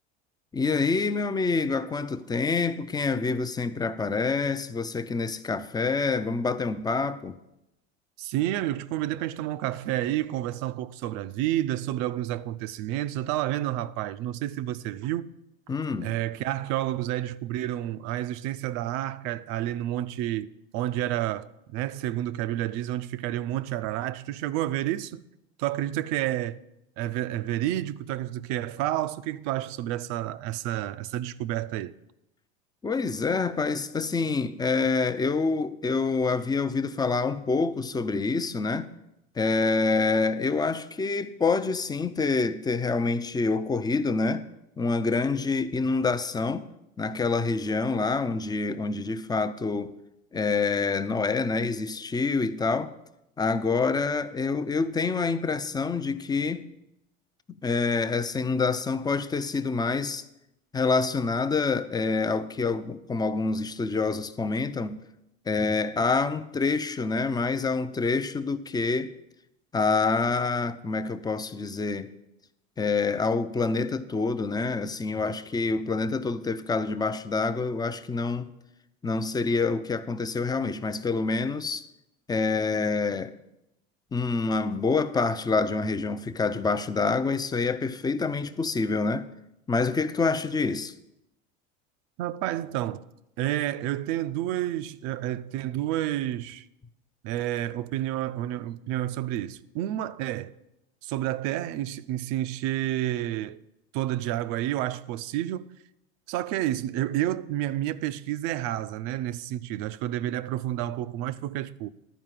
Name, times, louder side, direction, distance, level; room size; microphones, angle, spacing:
voice 1, 0.5-7.4 15.7-16.1 32.8-38.9 39.4-44.5 44.8-46.6 47.0-49.9 50.3-52.9 53.4-56.6 57.5-60.2 60.7-65.0 65.5-69.1 69.7-72.1 72.8-78.5 79.0-81.9 82.3-83.3 84.1-89.3 89.7-90.9, left 4 dB, 15° left, 0.5 m, -27 dB
voice 2, 8.2-15.3 16.0-25.2 25.6-26.6 27.0-31.9 92.2-93.0 93.4-96.7 97.2-100.5 101.0-103.6 103.9-105.7 106.3-111.9, right 13 dB, 60° right, 0.5 m, -30 dB
11.0 x 4.7 x 7.5 m
hypercardioid pair, 95°, 31 cm